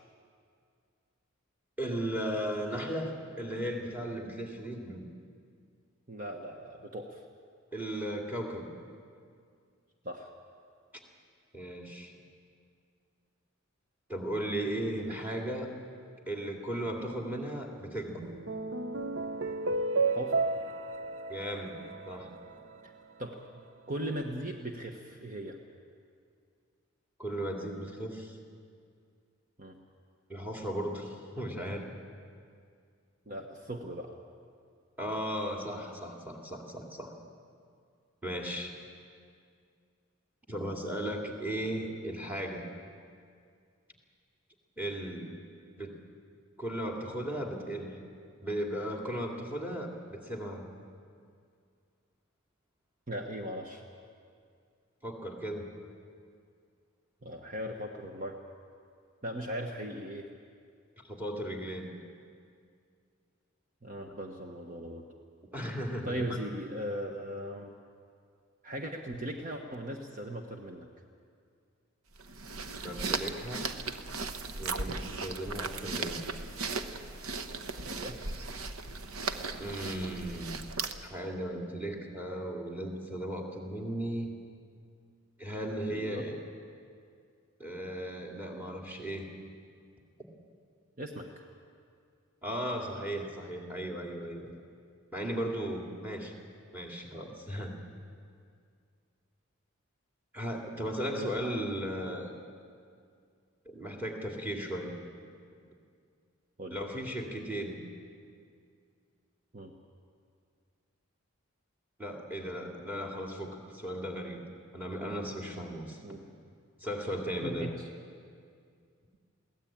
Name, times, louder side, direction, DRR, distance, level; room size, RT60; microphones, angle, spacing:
voice 1, 1.8-5.0 7.7-8.7 11.5-12.1 14.1-15.7 16.3-18.2 21.3-22.3 27.2-28.4 30.3-31.9 35.0-37.1 38.2-38.7 40.5-42.7 44.8-45.3 45.8-46.0 46.6-48.0 48.4-50.6 55.0-55.7 61.0-61.9 65.5-66.4 72.8-73.7 74.6-76.2 79.6-80.6 81.0-84.3 85.4-86.4 87.6-89.3 92.4-94.5 95.1-96.3 96.7-97.7 100.3-102.3 103.7-105.0 106.7-107.8 112.0-114.4 114.7-116.0 116.8-117.7, equal, 10° right, 1 dB, 2.4 m, -36 dB
voice 2, 6.1-7.2 10.0-10.3 20.1-20.4 22.8-22.9 23.2-25.6 29.6-29.8 33.3-34.2 53.1-53.8 57.2-58.4 59.2-60.3 63.8-65.1 66.0-67.7 68.6-70.9 77.9-78.2 85.9-86.3 91.0-91.3 101.1-101.3 106.6-106.8 109.5-109.7 116.0-116.2 117.4-117.9, right 1 dB, 40° right, 3 dB, 1.2 m, -38 dB
sound 1, 18.2-22.8, right 3 dB, 65° right, 0.8 m, -33 dB
sound 2, 72.1-81.2, right 4 dB, 85° right, 1.0 m, -37 dB
23.0 x 16.5 x 8.8 m, 2.2 s
head